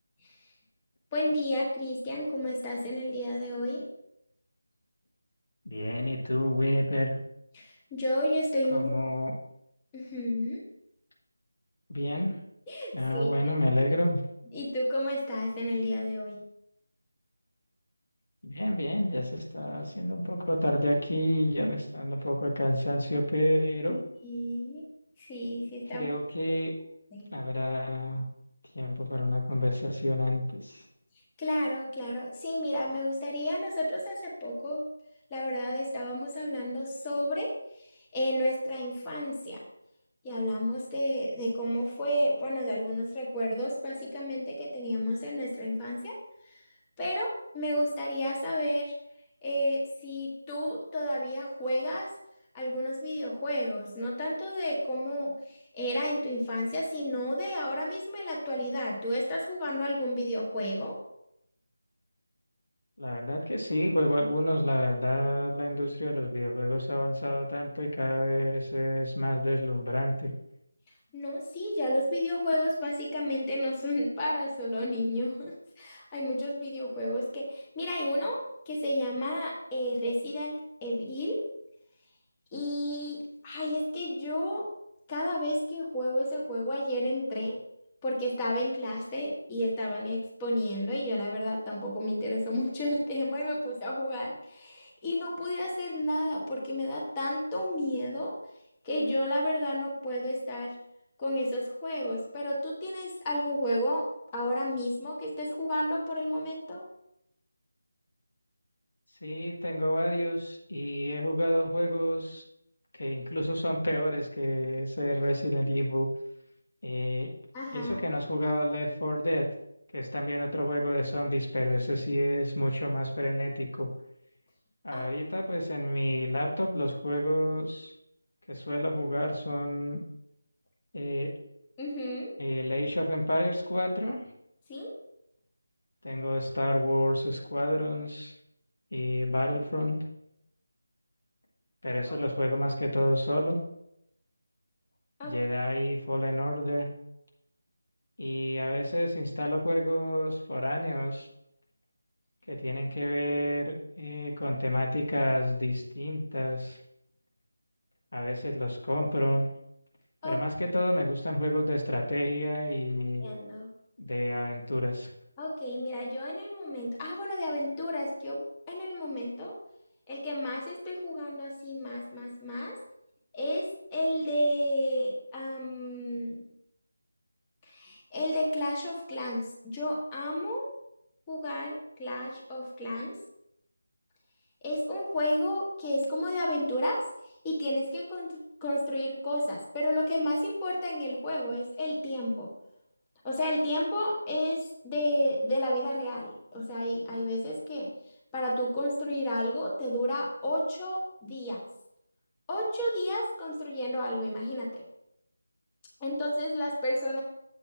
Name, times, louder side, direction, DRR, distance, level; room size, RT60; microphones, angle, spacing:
voice 1, 1.1-3.9 7.5-8.9 9.9-10.6 12.7-13.5 14.5-16.4 23.9-24.0 24.2-24.9 25.2-26.1 26.4-26.5 27.1-27.4 31.4-34.8 35.3-39.6 40.2-46.1 46.4-46.6 47.0-48.9 49.4-52.1 52.5-61.0 71.1-80.6 80.8-81.4 82.5-84.7 85.1-87.6 88.0-98.4 98.8-100.7 101.2-104.0 104.3-106.8 117.5-118.1 124.9-125.3 131.8-132.3 134.7-134.9 145.2-145.4 160.2-160.4 163.2-163.7 165.4-168.4 168.7-169.6 170.1-172.8 173.3-176.4 177.6-180.7 181.3-183.2 184.6-187.0 187.4-192.5 193.2-197.9 198.3-201.6 202.5-204.8 206.0-207.2, equal, 20° left, -4 dB, 1.6 m, -31 dB
voice 2, 5.6-7.2 8.7-9.3 11.9-12.4 12.9-14.2 18.4-24.0 25.9-26.7 27.3-28.2 28.7-30.8 63.0-70.3 109.2-112.4 112.9-116.1 116.8-117.3 117.7-119.5 119.9-123.9 124.8-127.9 128.5-130.0 130.9-131.3 132.4-134.2 136.0-138.3 138.9-140.0 141.8-143.6 145.2-146.9 148.2-151.3 152.5-156.8 158.1-159.5 160.2-163.2 164.0-165.1, left 1 dB, 65° left, 0 dB, 1.6 m, -29 dB
8.0 x 4.1 x 5.7 m, 0.77 s
figure-of-eight pair, 160°, 0 cm